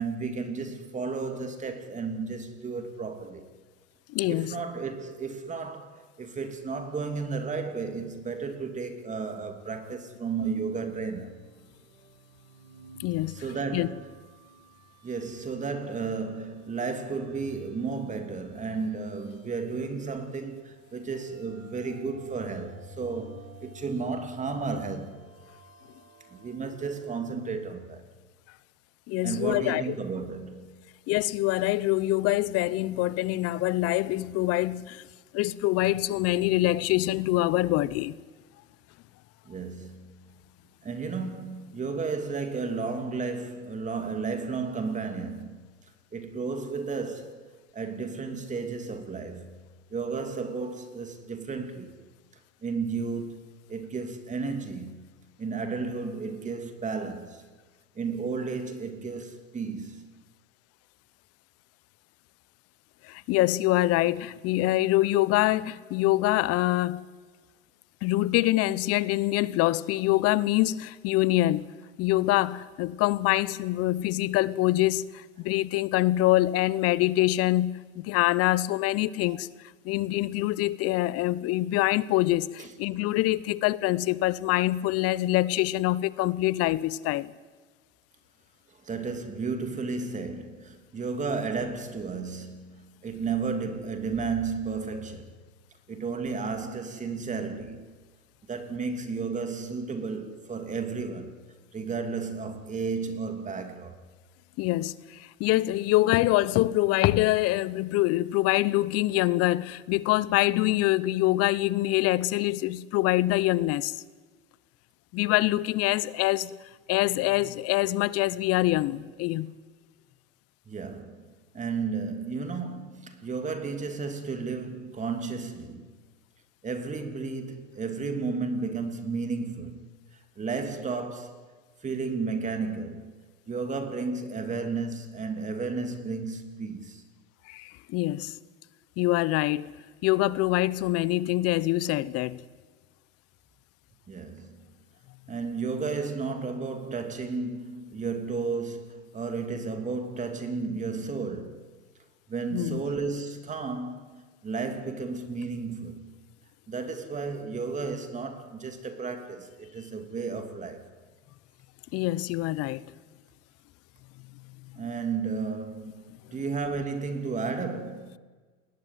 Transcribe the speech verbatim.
we can just follow the steps and just do it properly. If Yes. not, it's if not if it's not going in the right way, it's better to take a, a practice from a yoga trainer, Yes. so Yes. that yes, so that uh, life could be more better, and uh, we are doing something which is uh, very good for health. So it should not harm our health. We must just concentrate on that. Yes, And you what are do you think right. about it? Yes, you are right. Ro- Yoga is very important in our life. It provides it provides so many relaxation to our body. Yes. And you know, yoga is like a long life, a, long, a lifelong companion. It grows with us at different stages of life. Yoga supports us differently. In youth, it gives energy. In adulthood, it gives balance. In old age, it gives peace. Yes, you are right. Y- uh, ro- Yoga, yoga. Uh, Rooted in ancient Indian philosophy, yoga means union. Yoga uh, combines uh, physical poses, breathing control, and meditation, dhyana, so many things. In, includes it uh, uh, behind poses, included ethical principles, mindfulness, relaxation of a complete lifestyle. That is beautifully said. Yoga adapts to us. It never de- uh, demands perfection. It only asks us sincerity. That makes yoga suitable for everyone, regardless of age or background. Yes, yes. Yoga is also provide uh, pro- provide looking younger because by doing yo- yoga, inhale, exhale, it's, it's provide the youngness. We were looking as as as as as much as we are young. Yeah. Yeah, and uh, you know, yoga teaches us to live consciously. Every breath, every moment becomes meaningful. Life stops feeling mechanical. Yoga brings awareness, and awareness brings peace. Yes, you are right. Yoga provides so many things, as you said that. Yes. And yoga is not about touching your toes, or it is about touching your soul. When soul is calm, life becomes meaningful. That is why yoga is not just a practice, it is a way of life. Yes, you are right. And uh, do you have anything to add up?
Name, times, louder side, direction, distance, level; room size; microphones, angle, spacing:
voice 1, 0.0-3.4 4.3-11.3 13.3-14.1 15.0-25.2 26.3-28.0 29.2-30.9 39.4-40.4 40.8-45.6 46.1-47.5 47.7-49.6 49.9-52.0 52.6-55.1 55.4-57.5 57.9-60.1 79.2-79.4 82.6-82.7 88.7-95.3 95.9-97.9 98.5-101.4 101.7-104.0 120.7-125.9 126.6-129.9 130.1-131.5 131.8-133.1 133.5-137.0 144.1-144.6 145.3-151.6 152.3-156.1 156.7-160.9 164.8-166.0 166.3-168.2, right 4 dB, 20° right, 2.9 m, -33 dB
voice 2, 4.1-4.5 13.0-13.4 13.7-13.9 29.1-29.9 31.1-35.0 35.3-38.1 63.1-67.0 68.0-71.7 72.0-79.5 79.8-87.3 104.6-104.9 105.4-113.9 115.1-116.5 116.9-119.5 137.5-138.3 139.0-139.7 140.0-142.4 152.5-152.8 161.9-162.8, left 17 dB, 35° left, 1.0 m, -25 dB
sound 1, 10.4-19.5 19.8-27.2, equal, 45° right, 7.9 m, -52 dB
28.5 x 21.0 x 9.3 m
hypercardioid pair, 105°, 40 cm